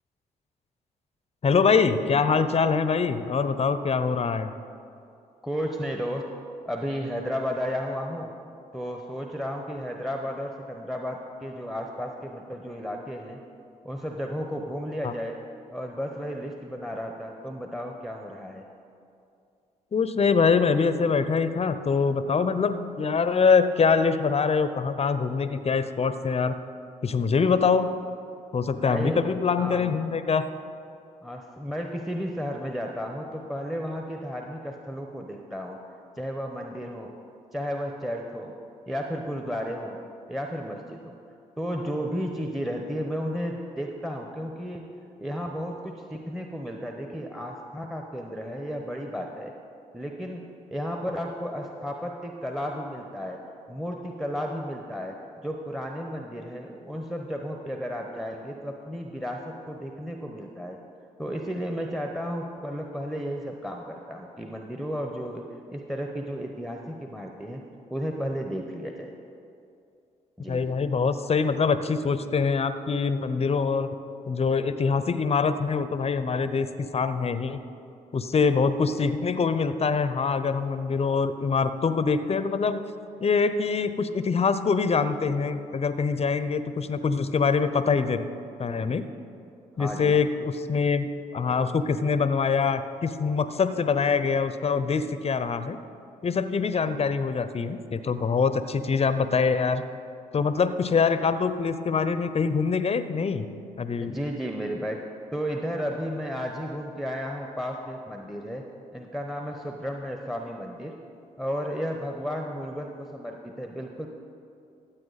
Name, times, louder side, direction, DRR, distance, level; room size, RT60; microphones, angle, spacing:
voice 1, 1.4-4.5 15.0-15.1 19.9-26.5 27.0-27.9 28.5-30.5 70.5-73.9 74.2-76.7 76.9-77.6 78.1-82.8 83.2-88.3 88.6-89.1 89.8-95.8 96.2-99.8 100.3-103.5 103.8-104.1, left 5 dB, 35° left, 12 dB, 0.7 m, -24 dB
voice 2, 5.4-6.3 6.7-8.3 8.7-13.4 13.8-15.4 15.7-18.6 28.8-29.2 29.6-29.9 31.2-35.8 36.2-37.1 37.5-38.6 38.9-40.0 40.3-41.2 41.6-44.9 45.2-49.5 49.9-53.4 53.7-55.2 55.4-60.8 61.2-65.4 65.7-67.6 67.9-69.1 70.4-70.6 89.8-90.1 104.0-105.0 105.3-108.6 108.9-111.0 111.4-114.1, equal, ahead, 2 dB, 0.9 m, -33 dB
14.0 x 7.7 x 4.1 m, 2.6 s
hypercardioid pair, 45°, 18 cm